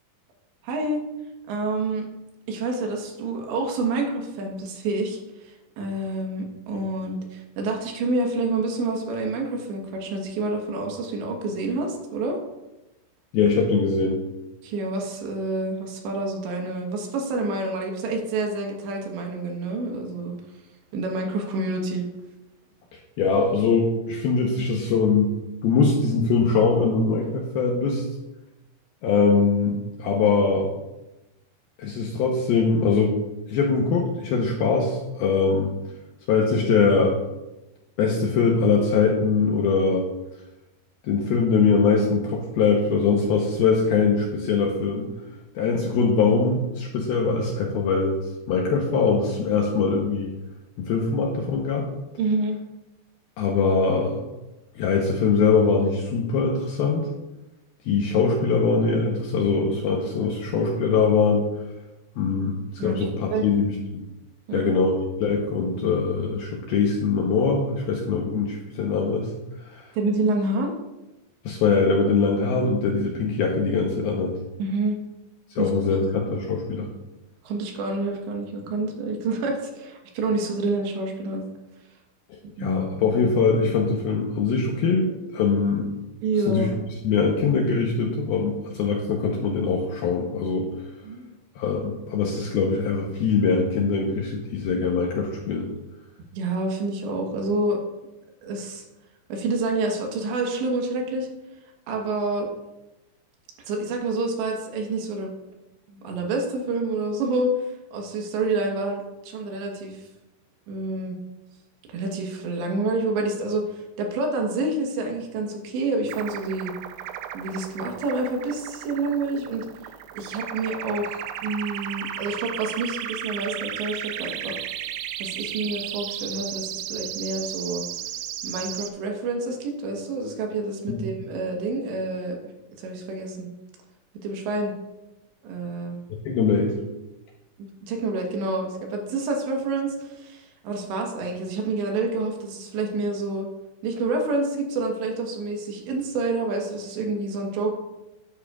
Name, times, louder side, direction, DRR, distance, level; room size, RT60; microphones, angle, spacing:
voice 1, 0.6-1.0 1.5-2.1 2.5-5.2 5.8-12.4 14.6-20.3 20.9-22.1 52.2-52.6 62.8-63.0 63.3-63.5 64.5-64.7 69.9-70.7 74.6-75.0 75.6-76.0 77.5-81.4 82.6-82.8 86.2-86.7 91.1-91.3 96.3-97.8 98.4-98.8 99.3-101.3 101.9-102.5 103.7-105.3 105.9-110.0 110.7-111.2 111.9-116.7 117.3-119.7 120.1-124.6 124.9-127.8 128.4-132.4 132.8-133.5 134.2-134.7 135.4-136.0 137.6-143.5 143.8-147.7, right 2 dB, 75° right, 1 dB, 3.5 m, -28 dB
voice 2, 13.3-14.2 22.9-28.0 29.0-30.7 31.8-33.2 33.5-35.7 36.3-37.2 38.0-40.1 41.0-45.1 45.6-48.2 48.5-50.3 50.8-51.9 53.4-54.2 54.8-57.1 57.9-61.5 62.2-64.0 64.5-64.9 65.2-69.3 69.7-69.9 71.4-74.3 75.6-76.9 82.3-85.1 85.3-85.9 86.5-86.7 87.0-90.7 91.6-95.7 130.9-131.0 136.3-136.7, left 4 dB, 75° left, -1 dB, 2.3 m, -22 dB
sound 1, 116.1-128.9, right 11 dB, 90° right, 2.3 m, -34 dB
12.0 x 9.9 x 2.5 m, 1.0 s
omnidirectional pair, 5.4 m